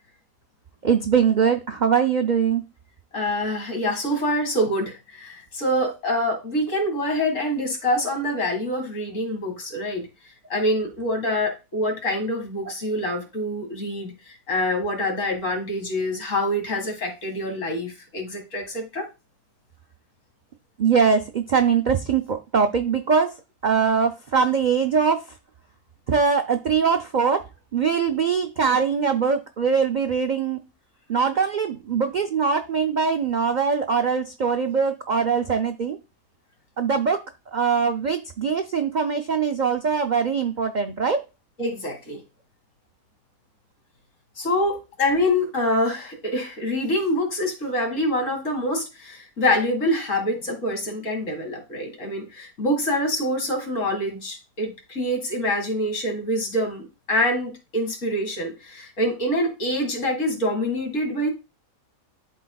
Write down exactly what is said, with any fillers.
It's been good. How are you doing? Uh, yeah, so far so good. So uh, we can go ahead and discuss on the value of reading books, right? I mean, what are what kind of books you love to read? Uh, what are the advantages? How it has affected your life, et cetera, et cetera. Yes, it's an interesting po- topic because uh, from the age of th- uh, three or four, we will be carrying a book. We will be reading. Not only book is not meant by novel or else storybook or else anything. The book uh, which gives information is also very important, right? Exactly. So, I mean, uh, reading books is probably one of the most valuable habits a person can develop, right? I mean, books are a source of knowledge, it creates imagination, wisdom, and inspiration. And in an age that is dominated by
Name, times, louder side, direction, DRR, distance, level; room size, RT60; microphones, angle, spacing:
voice 1, 0.8-2.6 20.8-23.3 23.6-25.2 26.1-27.4 27.7-30.6 31.1-36.0 36.8-37.2 37.5-41.2, right 6 dB, 75° right, 6 dB, 0.4 m, -22 dB
voice 2, 3.1-10.1 10.5-19.1 41.6-42.2 44.4-61.3, left 1 dB, 60° left, 2 dB, 2.3 m, -25 dB
11.5 x 4.2 x 2.3 m, 0.27 s
omnidirectional pair, 1.5 m